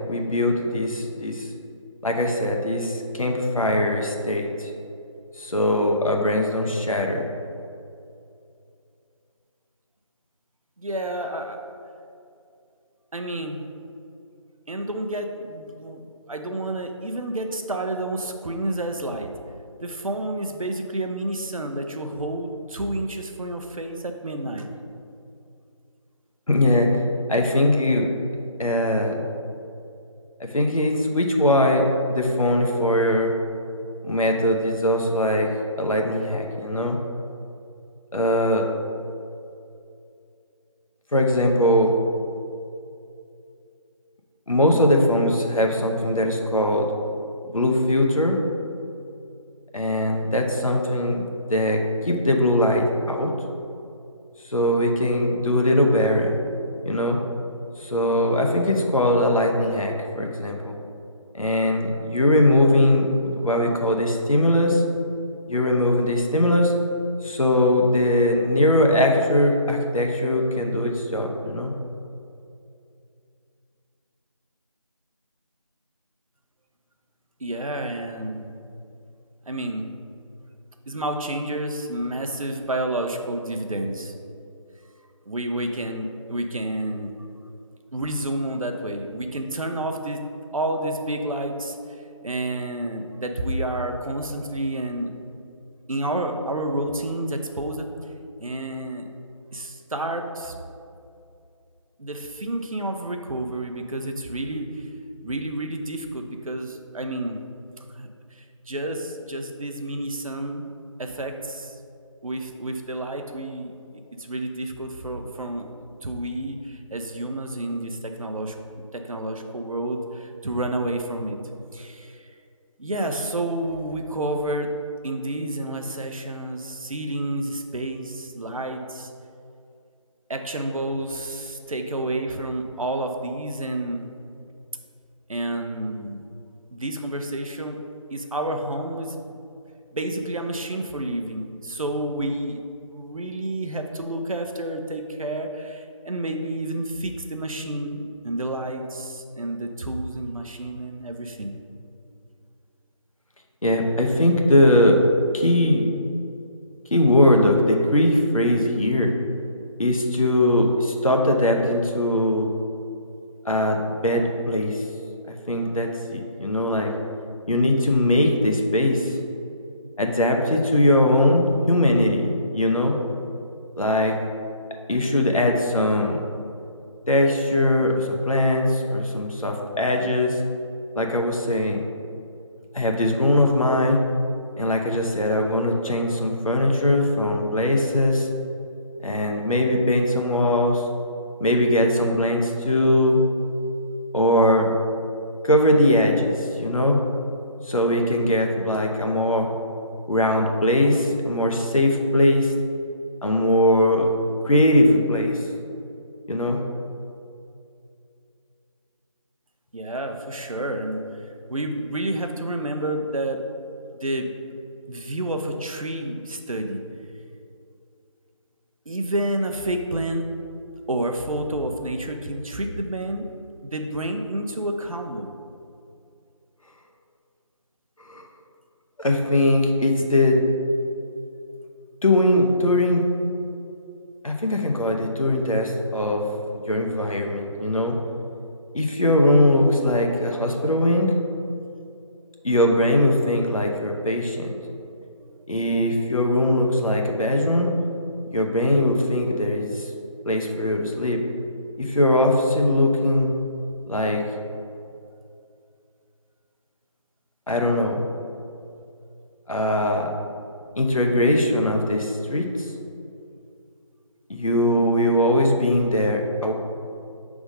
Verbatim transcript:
we built this this like I said, this campfire state so our brains don't shatter. Yeah, I, I mean, and don't get I don't want to even get started on screens as light. The phone is basically a mini sun that you hold two inches from your face at midnight. Yeah, I think you, uh, I think it's which why the phone for your method is also like a lightning hack, you know? Uh, for example, most of the phones have something that is called blue filter, and that's something that keep the blue light out, so we can do a little better, you know. So I think it's called a lightning hack, for example. And you're removing what we call the stimulus. You're removing the stimulus, so the neural architecture architecture can do its job, you know. Yeah, and I mean, small changes, massive biological dividends. We we can we can resume on that way. We can turn off this, all these big lights and that we are constantly and in our our routines exposed and start the thinking of recovery because it's really really really difficult because I mean just just this mini sun effects with with the light we it's really difficult for from to we as humans in this technological technological world to run away from it. Yeah, so we covered in these and last sessions settings, space, lights, actionables, take away from all of these and and this conversation is our home is basically a machine for living. So we really have to look after, take care, and maybe even fix the machine and the lights and the tools in the machine and everything. Yeah, I think the key key word of the key phrase here is to stop adapting to a bad place. I think that's it. You know, like you need to make the space adapt it to your own humanity. You know, like you should add some texture, or some plants, or some soft edges. Like I was saying, I have this room of mine, and like I just said, I want to change some furniture from places, and maybe paint some walls, maybe get some plants too, or cover the edges, you know, so we can get like a more round place, a more safe place, a more creative place, you know. Yeah, for sure. And we really have to remember that the view of a tree study, even a fake plant or a photo of nature can trick the man, the brain into a calm mode. I think it's the Turing Turing. I think I can call it the Turing test of your environment. You know, if your room looks like a hospital wing, your brain will think like you're a patient. If your room looks like a bedroom, your brain will think there is place for you to sleep. If your office is looking like I don't know, uh, integration of the streets, you will always be in there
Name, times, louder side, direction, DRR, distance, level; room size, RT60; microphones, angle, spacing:
voice 1, 0.1-1.5 2.0-4.7 5.4-7.3 26.5-26.9 27.3-28.1 28.6-29.2 30.4-33.3 34.0-37.0 38.1-38.7 41.1-41.9 44.5-46.9 47.5-48.4 49.7-53.3 54.5-56.4 56.8-57.2 57.8-60.8 61.3-64.8 65.5-66.7 67.2-71.7 153.6-155.0 155.3-156.0 156.9-159.1 159.8-162.5 163.4-164.8 165.3-166.9 167.5-169.2 170.0-173.0 173.8-174.1 174.9-176.2 177.1-180.4 181.0-181.8 182.7-184.0 184.6-188.3 189.0-190.8 191.4-193.2 194.1-194.7 195.4-197.0 197.6-199.5 200.1-202.5 203.2-204.1 204.4-205.4 206.3-206.6 228.1-228.2 229.0-230.4 232.0-233.0 234.2-236.3 236.7-238.0 238.7-241.1 242.4-244.5 245.5-247.7 248.3-249.9 250.3-251.2 251.8-253.3 253.8-254.2 257.5-258.0 259.5-260.1 260.8-262.5 264.3-266.5, left 1 dB, 80° left, 2 dB, 0.9 m, -20 dB
voice 2, 10.8-11.6 13.1-13.6 14.7-19.3 19.8-24.8 77.4-78.5 79.5-79.9 80.9-84.1 85.3-87.1 87.9-90.2 90.5-91.8 92.2-95.1 95.9-97.9 98.4-99.1 99.5-100.5 102.0-104.9 105.2-107.4 108.0-110.7 111.0-111.8 112.2-115.7 116.0-118.6 118.9-121.4 121.7-122.3 122.8-124.7 125.0-129.1 130.3-134.1 135.3-136.2 136.7-137.8 138.1-139.2 139.9-151.6 209.7-211.0 211.5-213.4 214.0-214.3 214.9-216.8 218.9-220.2 220.9-223.3 223.6-225.3 245.2-245.5, right 1 dB, 80° right, 4 dB, 0.7 m, -29 dB
5.1 x 3.5 x 5.4 m, 2.6 s
figure-of-eight pair, 180°, 17 cm